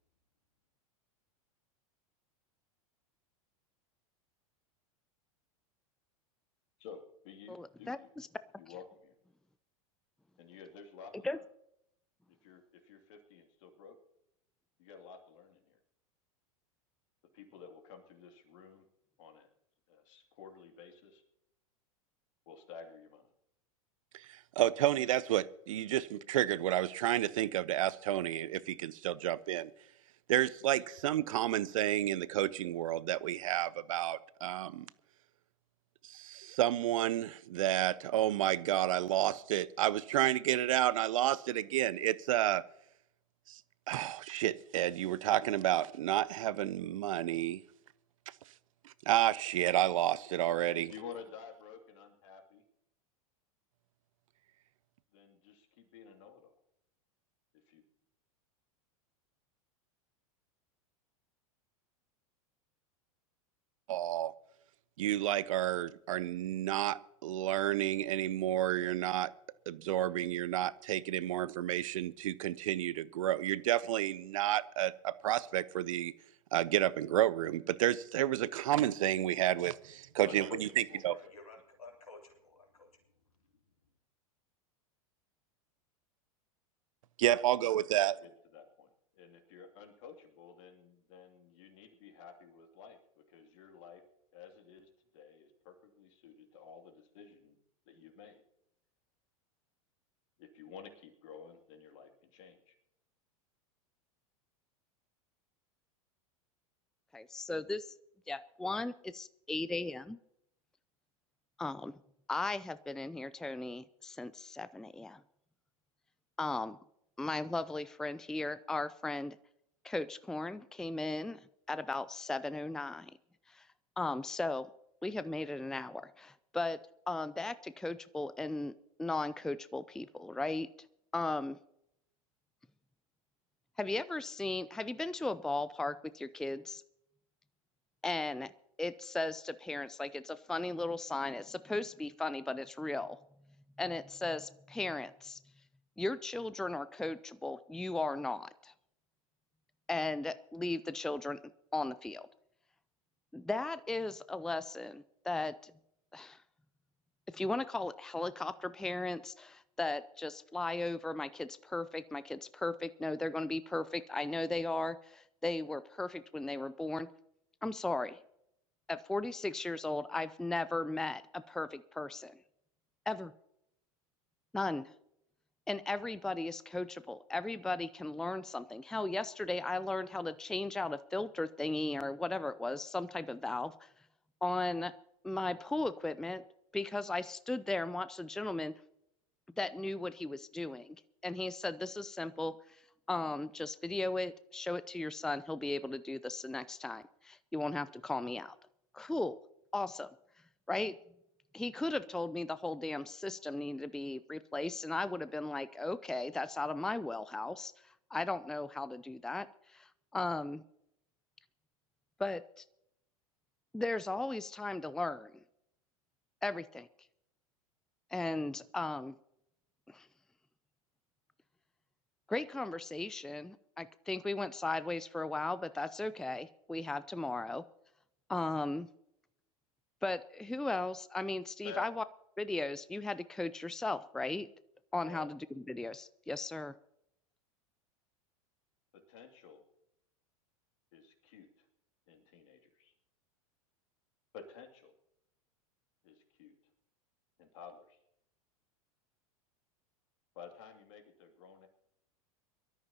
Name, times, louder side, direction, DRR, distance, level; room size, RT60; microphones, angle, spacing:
voice 1, 6.8-8.1 8.6-9.1 10.4-11.4 12.4-14.0 14.8-15.8 17.3-18.9 19.2-19.5 19.9-21.2 22.5-23.3 50.8-52.6 55.1-56.6 57.5-57.8 80.2-80.6 80.9-81.3 88.2-94.0 94.3-97.6 97.9-98.4 100.4-102.7 231.6-231.9 235.0-235.3 238.9-239.6 240.9-241.7 242.1-242.9 244.3-244.9 246.0-246.5 247.4-248.0 250.3-251.7, left 7 dB, 60° left, 5 dB, 2.7 m, -52 dB
voice 2, 7.5-8.3 11.2-11.4 107.1-107.9 108.3-110.2 111.6-112.0 112.3-115.2 116.4-116.8 117.2-119.4 119.8-121.4 121.7-123.2 123.5-123.7 124.0-124.7 125.0-126.8 127.1-128.7 129.0-130.7 131.1-131.6 133.8-136.8 138.0-138.5 138.8-143.2 143.8-145.4 146.0-148.7 149.9-151.4 151.7-152.3 153.3-155.7 156.1-156.4 157.3-167.1 167.6-168.2 168.9-172.4 173.1-173.3 174.5-174.9 175.7-183.9 184.4-184.9 185.2-186.4 186.7-188.7 189.6-191.0 191.2-192.5 193.1-198.6 198.9-199.4 199.7-200.1 200.7-201.0 201.5-207.7 208.1-209.5 209.7-210.6 212.2-212.6 213.7-215.3 216.4-216.9 218.1-219.1 219.9-220.1 222.3-227.6 228.3-228.9 230.0-232.0 232.4-234.5 234.9-236.7, left 2 dB, 5° left, 15 dB, 0.4 m, -36 dB
voice 3, 24.1-29.7 30.3-34.9 36.1-42.6 43.5-43.6 43.9-47.6 48.8-50.9 63.9-64.3 65.0-69.3 69.7-76.1 76.5-81.2 87.2-88.2, right 13 dB, 65° right, 19 dB, 0.6 m, -30 dB
voice 4, 81.1-83.7, left 3 dB, 85° left, 1 dB, 3.3 m, -55 dB
24.0 x 13.0 x 2.9 m, 0.77 s
figure-of-eight pair, 90°, 18 cm